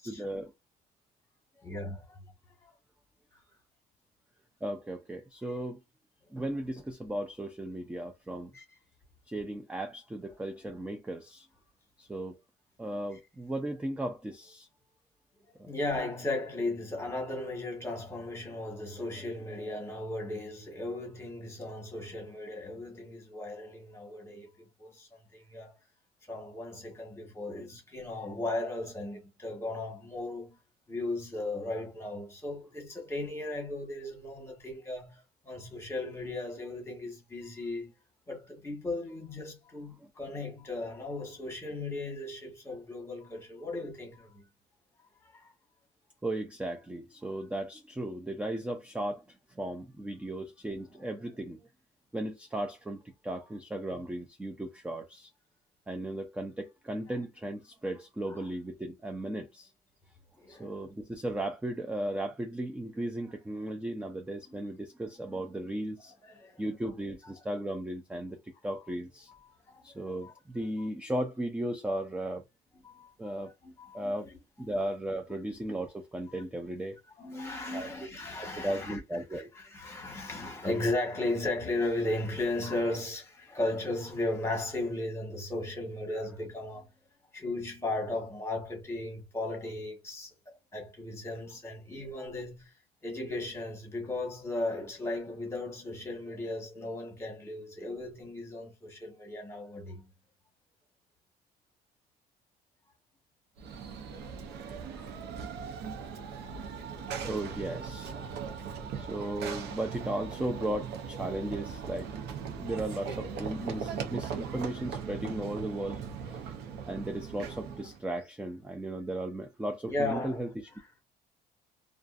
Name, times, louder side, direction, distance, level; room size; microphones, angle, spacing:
voice 1, 0.1-0.5 4.6-5.8 6.3-8.5 9.3-11.5 12.0-12.4 12.8-14.7 46.2-49.2 49.5-51.6 52.1-55.3 55.9-59.7 60.5-66.1 66.6-69.3 69.8-72.4 73.2-73.5 73.9-74.3 74.6-77.0 77.7-77.9 78.5-79.5 107.2-108.1 108.8-112.1 112.6-116.5 116.9-120.5, right 1 dB, 5° right, 0.4 m, -36 dB
voice 2, 1.6-2.2 2.6-2.7 8.5-8.6 13.5-13.7 15.6-25.7 26.3-30.6 30.9-37.9 38.3-44.5 45.2-45.5 51.2-51.3 58.3-58.5 60.4-60.7 64.5-64.6 66.3-66.6 69.7-70.3 72.8-74.4 75.4-75.6 77.2-79.0 79.3-86.9 87.3-92.7 93.0-100.0 104.5-105.2 105.9-106.1 108.1-108.3 119.8-120.5, left 2 dB, 15° left, 1.3 m, -36 dB
Run / Train, 103.6-118.0, right 6 dB, 80° right, 0.6 m, -39 dB
2.4 x 2.3 x 2.4 m
cardioid pair, 110°, 17 cm